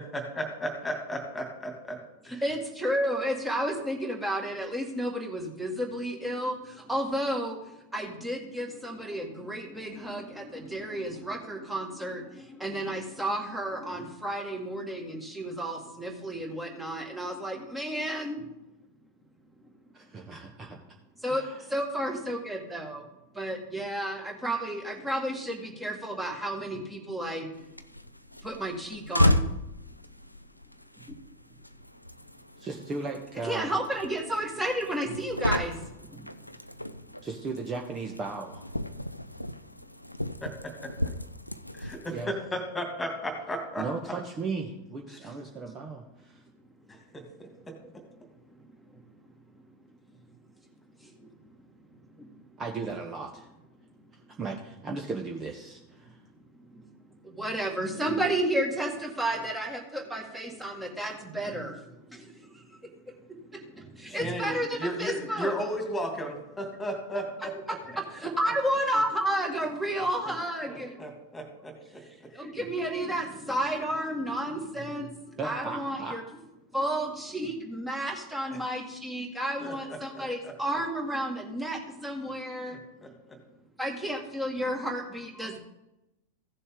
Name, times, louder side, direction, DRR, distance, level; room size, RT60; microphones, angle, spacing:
voice 1, 0.1-2.0 2.2-2.4 41.0-41.1 41.7-44.1 45.1-45.3 46.9-47.7 64.1-67.5 67.9-68.0 70.7-72.5 78.5-78.6 79.6-80.5 82.7-83.1, equal, 10° left, 3 dB, 2.4 m, -35 dB
voice 2, 2.4-7.6 7.9-18.5 21.2-23.1 23.3-27.5 28.4-29.5 31.1-31.2 33.4-36.3 48.9-49.0 51.0-51.3 52.2-52.6 56.7-56.8 57.2-65.5 68.0-71.0 72.3-76.2 76.7-82.8 83.8-85.6, right 1 dB, 5° right, 1 dB, 2.1 m, -32 dB
voice 3, 19.9-20.8 21.3-21.6 32.6-33.8 37.2-38.5 42.1-42.3 43.8-46.4 52.6-53.5 54.4-56.2 75.4-76.2, right 4 dB, 25° right, 2 dB, 1.2 m, -36 dB
sound 1, 27.5-42.2, left 1 dB, 90° left, 0.5 m, -33 dB
16.0 x 6.8 x 3.8 m, 0.91 s
figure-of-eight pair, 90°, 0 cm